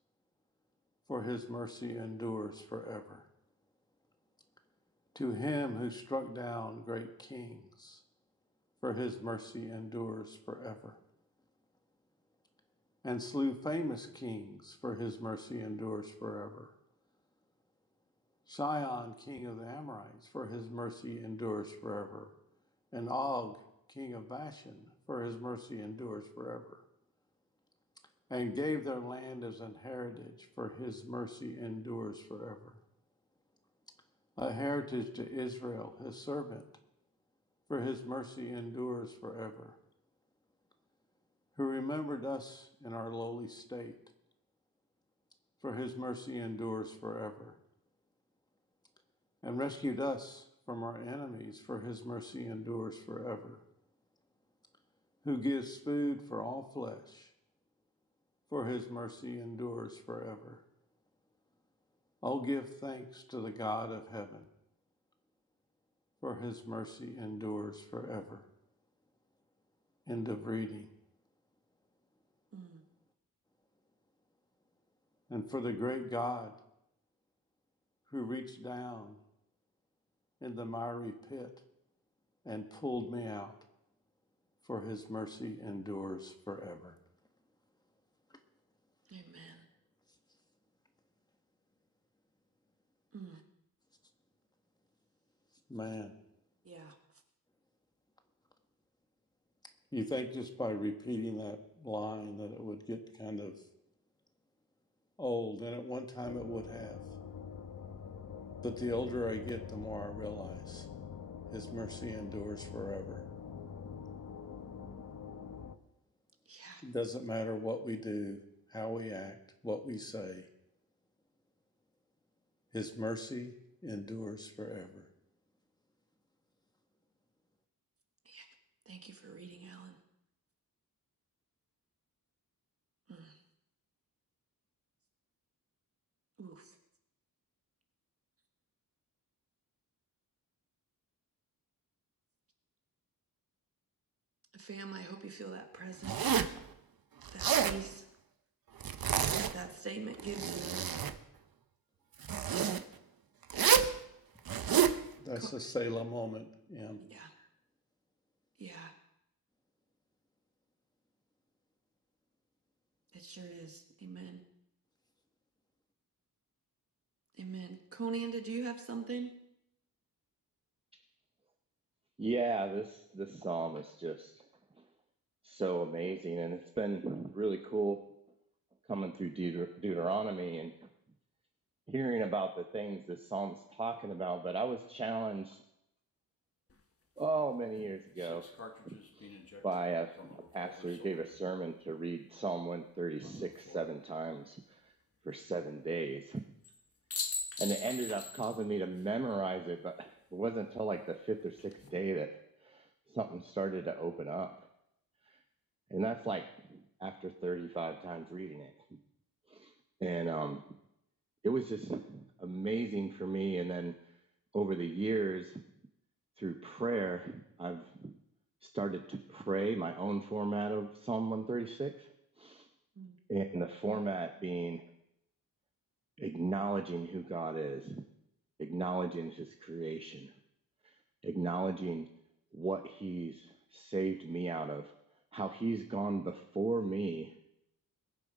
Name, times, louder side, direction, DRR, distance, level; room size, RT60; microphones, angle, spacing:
voice 1, 1.1-3.2 5.1-8.0 8.8-11.0 13.0-16.7 18.5-22.3 22.9-23.6 23.9-26.8 28.3-32.8 34.4-36.7 37.7-39.8 41.6-43.9 45.6-47.5 49.4-53.6 55.2-57.3 58.5-60.6 62.2-64.4 66.2-68.4 70.1-70.9 75.3-76.5 78.1-79.1 80.4-81.5 82.4-83.5 84.7-86.9 95.7-96.1 99.9-103.5 105.2-107.0 108.6-110.9 111.5-113.2 116.8-118.4 118.7-119.4 119.6-120.5 122.7-123.5 123.8-125.0 155.2-157.0 157.4-157.5, left 1 dB, 10° left, 6 dB, 1.3 m, -39 dB
voice 2, 89.1-89.7 93.1-93.4 96.6-96.9 116.5-116.8 128.3-128.4 128.9-130.0 133.1-133.4 136.4-136.7 144.5-146.4 147.3-148.1 149.4-150.8 155.3-155.5 157.0-157.3 158.6-158.9 163.1-164.4 167.4-169.3 223.0-223.2 223.9-224.0, right 5 dB, 40° right, 5 dB, 1.4 m, -43 dB
sound 1, 106.2-115.8, left 7 dB, 60° left, 1.0 m, -45 dB
Zipper (clothing), 146.0-146.6 147.3-147.8 148.8-149.7 150.1-151.2 152.2-152.8 153.5-153.9 154.5-155.0, right 8 dB, 70° right, 0.8 m, -29 dB
voice 3, 172.2-174.4 175.4-178.0 178.9-180.7 181.9-185.6 187.2-188.6 188.9-189.3 189.6-194.9 195.2-196.4 197.6-204.5 205.3-205.4 205.9-208.7 209.5-209.7 210.0-210.6 211.4-213.9 214.5-215.6 216.4-218.1 218.6-222.1 222.4-222.7 223.3-224.8 226.2-228.0 228.6-230.3 230.8-230.9 231.2-232.1 232.5-234.9 235.3-237.3, right 3 dB, 15° right, 7 dB, 0.6 m, -36 dB
sound 2, 186.7-186.8 188.2-191.4 193.2-193.9 196.6-196.8 197.1-198.6 199.0-199.1 201.4-201.9, left 4 dB, 40° left, 1.3 m, -43 dB
22.0 x 7.5 x 5.0 m, 0.79 s
wide cardioid pair, 130°, 37 cm